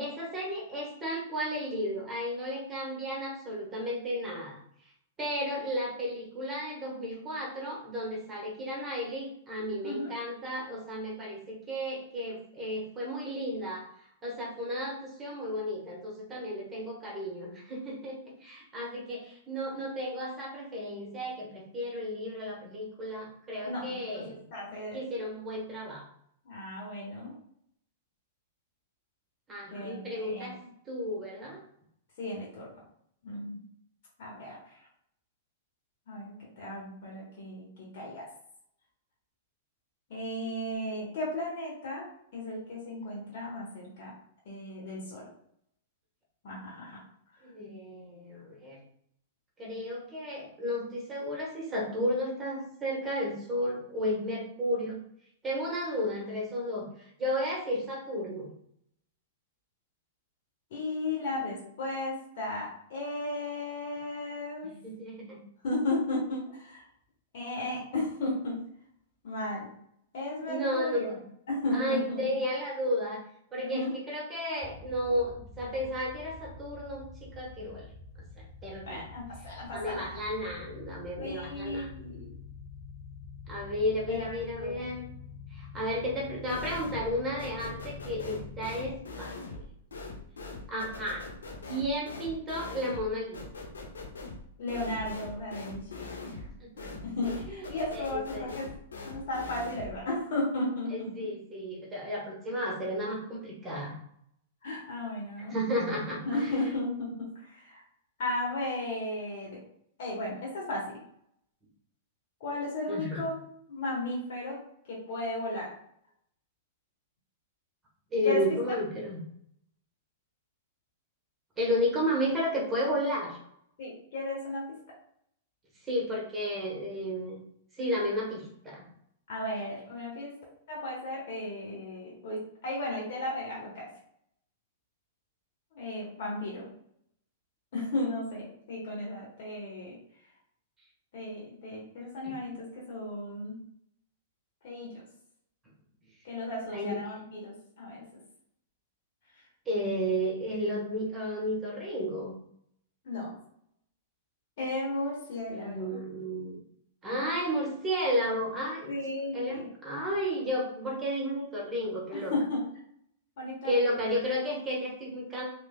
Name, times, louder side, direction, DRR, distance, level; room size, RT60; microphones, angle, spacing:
voice 1, 0.0-4.6 5.2-13.9 14.2-24.4 24.9-26.0 29.5-30.5 30.9-31.6 47.4-48.8 49.6-55.0 55.4-56.9 57.2-58.5 64.6-65.4 70.5-71.2 71.7-73.2 73.5-77.9 78.6-79.0 79.7-81.9 83.5-85.0 85.5-89.6 90.7-91.2 91.7-93.4 96.2-96.9 97.5-97.6 97.9-98.6 100.9-104.0 105.5-106.5 112.9-113.2 118.1-119.2 121.6-123.4 125.8-127.4 127.7-128.8 146.7-147.0 149.7-152.3 155.5-156.6 157.0-158.9 159.3-162.3 163.6-165.4, equal, 15° right, -3 dB, 1.2 m, -33 dB
voice 2, 24.1-25.0 26.4-27.3 29.7-30.5 32.2-32.8 33.2-33.7 34.2-34.9 36.1-38.3 40.1-42.1 42.3-44.1 44.4-45.3 46.4-47.0 60.7-64.7 65.6-66.8 67.3-68.6 69.2-69.7 70.1-71.1 71.5-72.4 73.6-73.9 78.9-80.2 81.2-82.3 84.1-84.9 94.6-96.2 97.0-98.7 99.0-101.1 104.6-105.5 105.9-106.0 106.2-107.8 108.2-109.6 110.0-111.0 112.4-113.4 113.7-114.6 114.9-115.7 118.2-118.4 118.7-118.8 123.8-124.8 129.3-130.3 130.7-133.9 135.7-136.7 137.7-140.0 141.1-143.6 144.6-145.0 146.2-148.1 149.3-149.4 153.0-153.4 154.6-156.0 158.9-159.7 162.1-162.6 163.4-164.1, left 1 dB, 60° left, -4 dB, 1.1 m, -35 dB
sound 1, 74.6-89.0, left 5 dB, 10° left, 0.7 m, -46 dB
sound 2, 86.5-87.1 87.4-100.0, left 3 dB, 75° left, 0.6 m, -42 dB
3.1 x 3.1 x 2.2 m, 0.69 s
figure-of-eight pair, 105°, 0 cm